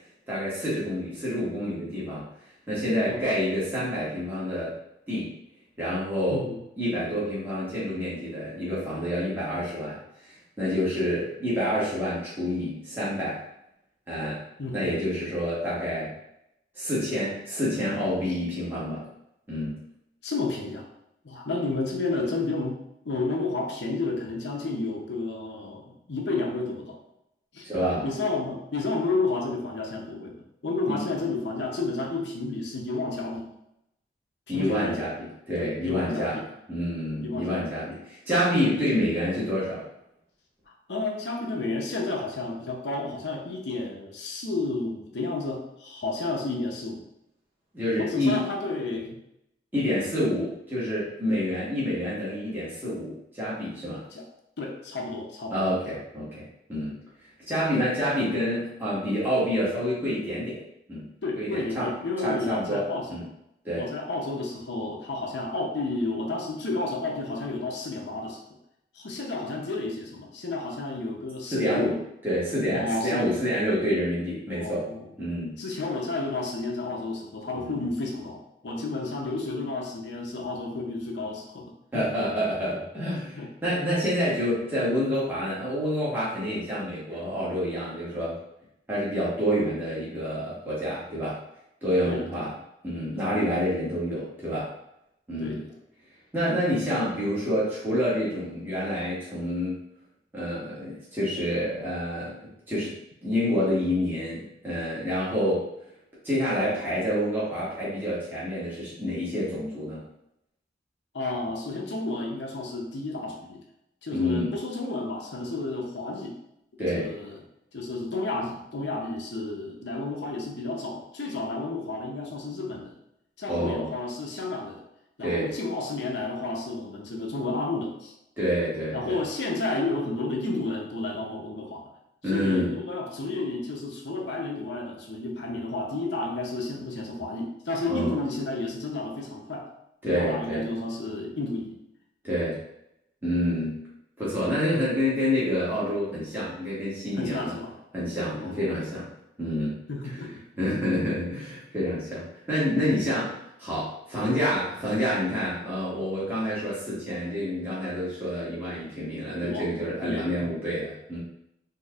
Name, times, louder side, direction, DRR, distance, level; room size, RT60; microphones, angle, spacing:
voice 1, 0.3-2.2 2.7-4.7 5.1-5.3 5.8-6.4 6.8-10.0 10.2-13.4 14.1-14.4 14.7-16.1 16.7-19.1 19.5-19.8 27.6-28.0 30.9-31.0 34.5-35.1 35.5-36.4 36.7-39.8 47.7-48.4 49.7-54.0 55.5-56.4 56.7-56.9 57.5-60.6 60.9-61.1 61.4-61.9 62.2-63.2 63.6-63.9 71.5-71.9 72.2-74.8 75.2-75.6 77.5-77.8 81.9-88.3 88.9-91.4 91.8-92.5 92.8-94.7 95.3-95.6 96.3-99.8 100.3-102.9 103.2-105.6 106.2-110.0 114.1-114.5 116.8-117.1 123.5-123.9 125.2-125.5 128.4-129.2 132.2-132.8 137.9-138.2 140.0-140.6 142.2-142.6 143.2-143.8 144.2-147.5 147.9-149.1 149.4-149.7 150.6-161.2, equal, 10° right, -9 dB, 1.2 m, -28 dB
voice 2, 6.3-6.6 14.6-15.0 18.3-18.4 20.2-20.9 21.2-22.8 23.0-27.0 27.5-27.7 28.0-33.5 34.5-35.1 35.6-36.5 37.2-37.7 40.7-47.1 48.0-49.2 54.1-54.3 54.6-55.6 61.2-63.1 63.8-68.4 68.9-72.0 72.7-73.4 74.5-75.1 75.6-82.1 83.3-83.5 92.0-92.5 95.4-95.7 111.1-113.6 114.0-116.4 116.9-117.4 117.7-123.0 123.4-124.8 125.2-128.1 128.9-131.9 132.2-139.7 140.1-141.8 147.2-147.8 148.4-148.7 149.9-150.4 159.4-159.7 160.0-160.3, left 2 dB, 80° left, 0 dB, 0.7 m, -31 dB
4.2 x 2.8 x 2.4 m, 0.81 s
head